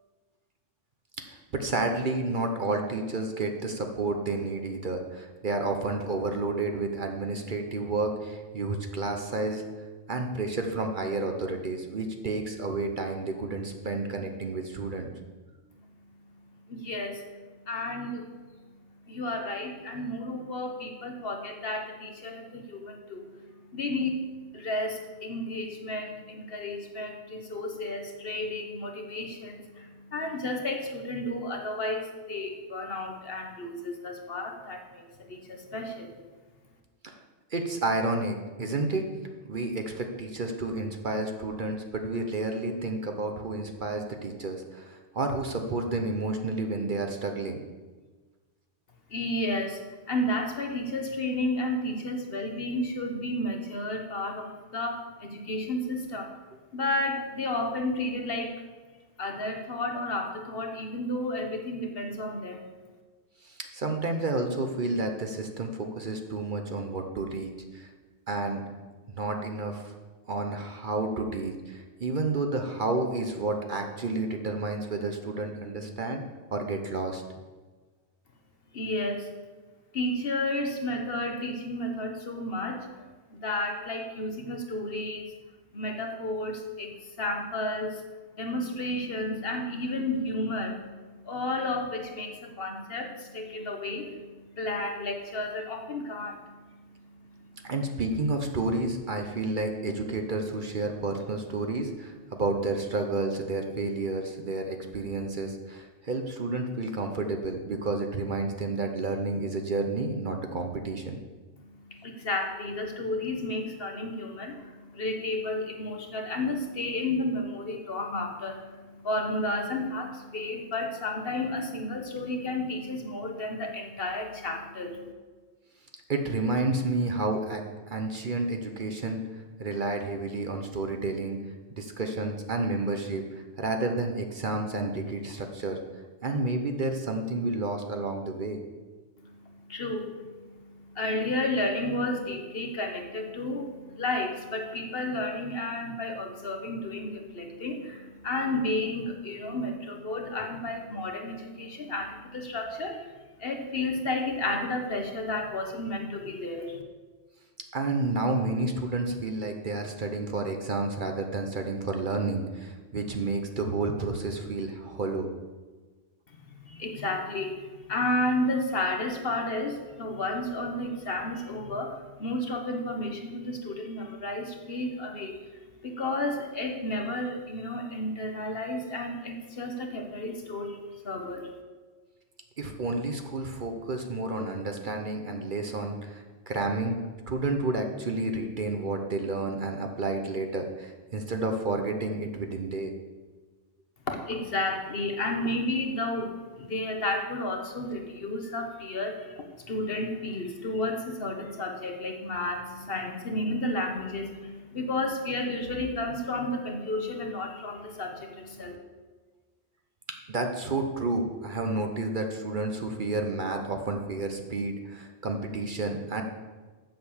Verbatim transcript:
But sadly, not all teachers get the support they need either. They are often overloaded with administrative work, huge class size, and pressure from higher authorities, which takes away time they couldn't spend connecting with students. Yes, and you are right. And moreover, people forget that the teacher is the human too. They need rest, engagement, encouragement, resources, training, motivations, and just like students do, otherwise they burn out and loses the spark that makes a teacher special. It's ironic, isn't it? We expect teachers to inspire students, but we rarely think about who inspires the teachers or who supports them emotionally when they are struggling. Yes, and that's why teachers' training and teachers' well being should be measured part of the education system. But they often treat it like other thought or afterthought, even though everything depends on them. Sometimes I also feel that the system focuses too much on what to reach and not enough on how to teach, even though the how is what actually determines whether students understand or get lost. Yes, teachers' method, teaching method so much that like using a stories, metaphors, examples, demonstrations, and even humor, all of which makes a concept stick in the way planned lectures and often can't. And speaking of stories, I feel like educators who share personal stories about their struggles, their failures, their experiences help students feel comfortable because it reminds them that learning is a journey, not a competition. Exactly, the stories makes learning human, relatable, emotional, and they stay in the memory long after formulas and facts fade. But sometimes a single story can teach us more than the entire chapter. It reminds me how a- ancient education relied heavily on storytelling, discussions, and membership rather than exams and rigid structure. And maybe there's something we lost along the way. True, earlier learning was deeply connected to lives, but people learning and by observing, doing, reflecting, and being, you know, metropoid, unlike modern education added to the structure, it feels like it added a pressure that wasn't meant to be there. And now many students feel like they are studying for exams rather than studying for learning, which makes the whole process feel hollow. Exactly. And the saddest part is the once on the exam is over, most of the information that the student memorized fade away because it never, you know, internalized and it's just a temporary stored server. If only school focused more on understanding and less on cramming, students would actually retain what they learn and apply it later instead of forgetting it within day. Exactly, and maybe the they, that would also reduce the fear student feels towards a certain subject like maths, science, and even the languages, because fear usually comes from the confusion and not from the subject itself. That's so true. I have noticed that students who fear math often fear speed, competition, and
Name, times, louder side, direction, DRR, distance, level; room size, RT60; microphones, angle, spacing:
voice 1, 1.3-9.6 10.1-15.1 37.0-37.2 37.5-39.0 39.5-47.6 63.4-67.9 68.3-68.6 69.2-69.9 70.3-76.2 76.5-77.2 97.6-111.2 126.1-127.6 127.9-129.2 129.6-131.4 131.8-135.8 136.2-138.6 157.7-165.3 182.6-187.0 187.3-192.9 210.3-216.2, right 2 dB, 45° right, 4 dB, 0.9 m, -30 dB
voice 2, 16.7-17.3 17.7-18.3 19.1-24.2 24.5-36.2 49.1-49.8 50.1-56.3 56.7-58.6 59.2-62.7 78.7-79.3 79.9-85.3 85.7-88.0 88.3-97.7 111.6-125.1 139.2-153.1 153.4-156.8 166.3-175.4 175.8-181.5 194.1-196.3 196.6-208.8, left 1 dB, 55° left, 4 dB, 1.3 m, -32 dB
7.6 x 6.7 x 7.2 m, 1.3 s
omnidirectional pair, 1.2 m